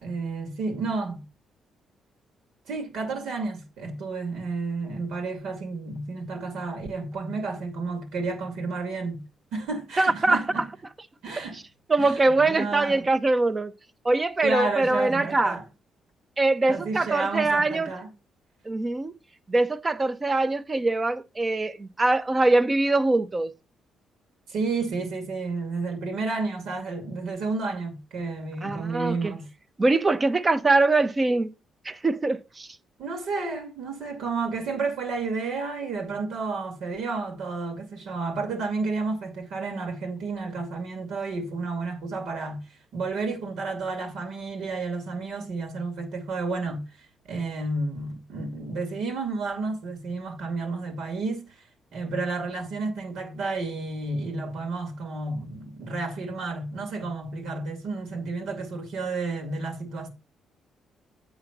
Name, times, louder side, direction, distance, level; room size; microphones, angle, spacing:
voice 1, 0.0-1.2 2.7-9.2 9.5-10.6 11.2-11.6 12.0-13.0 14.4-15.6 16.7-18.1 24.5-29.5 33.0-42.6 42.9-46.8 47.2-51.5 51.9-60.1, right 3 dB, 80° right, 2.5 m, -31 dB
voice 2, 10.0-10.6 11.4-11.5 11.9-13.7 14.0-15.6 16.4-17.9 18.7-19.1 19.5-23.5 28.6-29.3 29.8-31.5 31.8-32.7, right 2 dB, 25° right, 0.8 m, -23 dB
8.7 x 3.9 x 6.0 m
cardioid pair, 90°, 0 cm